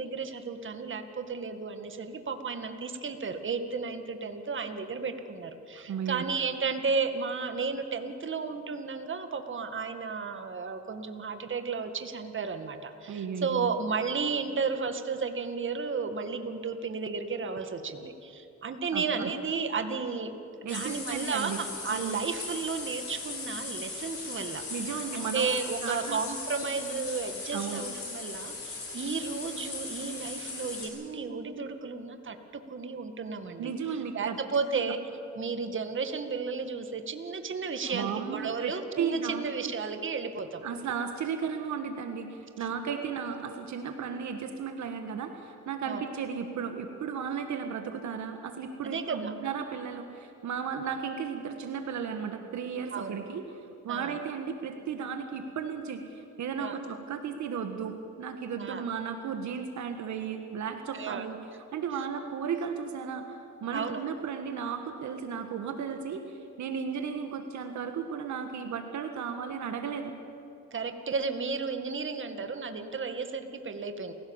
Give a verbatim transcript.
దగ్గరే చదువుతాను లేకపోతే లేదు అనేసరికి పాపం ఆయన నన్ను తీసుకెళ్ళిపోయారు. ఎయిత్, నైన్త్, టెన్త్ ఆయన దగ్గర పెట్టుకున్నారు. హమ్మయ్య! కానీ ఏంటంటే మా నేను టెన్త్‌లో ఉంటుండగా పాపం ఆయన కొంచెం హార్ట్ అటాక్‌లా వచ్చి చనిపోయారనమాట. సో, అయ్యయ్యో! మళ్ళీ ఇంటర్ ఫస్ట్, సెకండ్ ఇయర్ మళ్ళీ గుంటూరు పిన్ని దగ్గరికే రావాల్సొచ్చింది. అంటే అబ్బా! నేననేది అది దానివల్ల నిజమేనండి అండి. ఆ లైఫ్‌లో నేర్చుకున్న లెసన్స్ వల్ల నిజమండి. అంటే మనం ఒక కొన్నిసార్లు కాంప్రమైజ్ అడ్జస్ట్ అవును. అవ్వడం వల్ల ఈరోజు ఈ లైఫ్‌లో ఎన్ని ఒడిదుడుకులున్నా తట్టుకొని ఉంటున్నామండి. నిజమండి. లేకపోతే ఖచ్చితంగా. మీరు ఈ జనరేషన్ పిల్లల్ని చూస్తే చిన్న చిన్న విషయాలకి వామ్మో! గొడవలు, ప్రతి చిన్న చిన్న దానికి విషయాలకి ఎళ్ళిపోతాం. అసలు ఆశ్చర్యకరంగా ఉండిద్దండి. నాకైతే నా అసలు చిన్నప్పుడు అన్ని అడ్జస్ట్‌మెంట్‌లు అయ్యాం కదా! అవును. నాకనిపిచ్చేది ఎప్పుడు, ఎప్పుడు వాళ్ళైతే ఇలా బ్రతుకుతారా? అసలిప్పుడు అదే ఇట్లా కదా! ఉంటారా పిల్లలు? మా వా నాకింకా ఇద్దరు చిన్న పిల్లలే అనమాట. మూడు ఇయర్స్ అవును. ఒకడికి. ఆ! వాడైతే అండి ప్రతి దానికి ఇప్పటి నుంచే ఏదైనా ఒక ఆ! చొక్కా తీస్తే ఇదొద్దు. ఆ! నాకిదొద్దమ్మా. నాకు జీన్స్ ప్యాంట్ వెయ్యి, బ్లాక్ చొక్కా వెయ్యి. ఆ! అంటే వాళ్ళ కోరికలు చూసారా? మన అవును. చిన్నప్పుడండి నాకు తెలిసి నాకు ఊహ తెలిసి నేను ఇంజినీరింగ్‌కొచ్చేంత వరకు కూడా నాకు ఈ బట్టలు కావాలి అని అడగలేదు. కరెక్ట్‌గా చె మీరు ఇంజినీరింగ్ అంటారు. నాది ఇంటర్ అయ్యేసరికి పెళ్లయిపోయింది.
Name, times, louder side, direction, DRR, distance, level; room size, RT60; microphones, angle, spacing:
voice 1, 0.0-20.3 20.7-32.4 32.7-35.0 35.4-40.6 45.9-46.0 48.8-49.3 52.9-53.2 53.9-54.2 56.6-56.8 58.6-58.8 60.9-61.3 63.7-64.0 70.7-74.1, right 5 dB, 40° right, 7 dB, 2.0 m, -33 dB
voice 2, 5.8-6.2 13.1-13.7 18.9-19.3 20.7-21.6 21.9-22.3 24.7-26.2 27.5-27.8 33.6-34.4 34.7-35.0 37.9-39.5 40.6-53.4 53.8-61.4 61.7-70.1, right 7 dB, 70° right, 6 dB, 1.6 m, -35 dB
sound 1, 20.7-30.9, left 3 dB, 50° left, 7.1 m, -38 dB
29.0 x 16.5 x 7.3 m, 2.7 s
cardioid pair, 90°, 30 cm